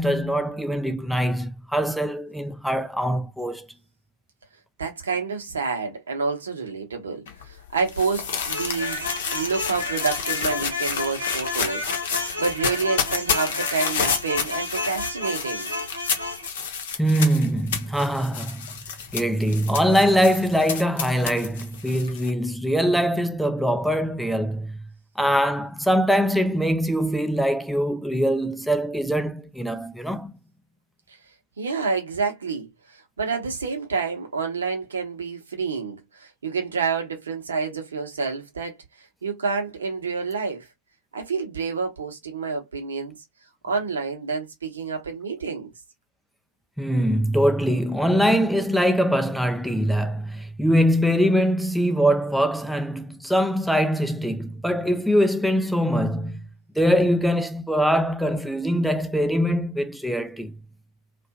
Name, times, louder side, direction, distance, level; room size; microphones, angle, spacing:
voice 1, 0.0-3.7 17.0-18.7 19.1-24.9 25.2-30.3 46.8-56.5 56.7-60.6, equal, ahead, 0.4 m, -23 dB
voice 2, 4.8-15.7 31.1-31.2 31.6-40.7 41.1-43.2 43.6-45.7, right 5 dB, 70° right, 0.9 m, -28 dB
sound 1, 7.3-22.3, left 6 dB, 60° left, 0.7 m, -30 dB
sound 2, 8.5-16.5, left 3 dB, 90° right, 1.1 m, -31 dB
2.6 x 2.4 x 2.2 m
figure-of-eight pair, 90°, 0 cm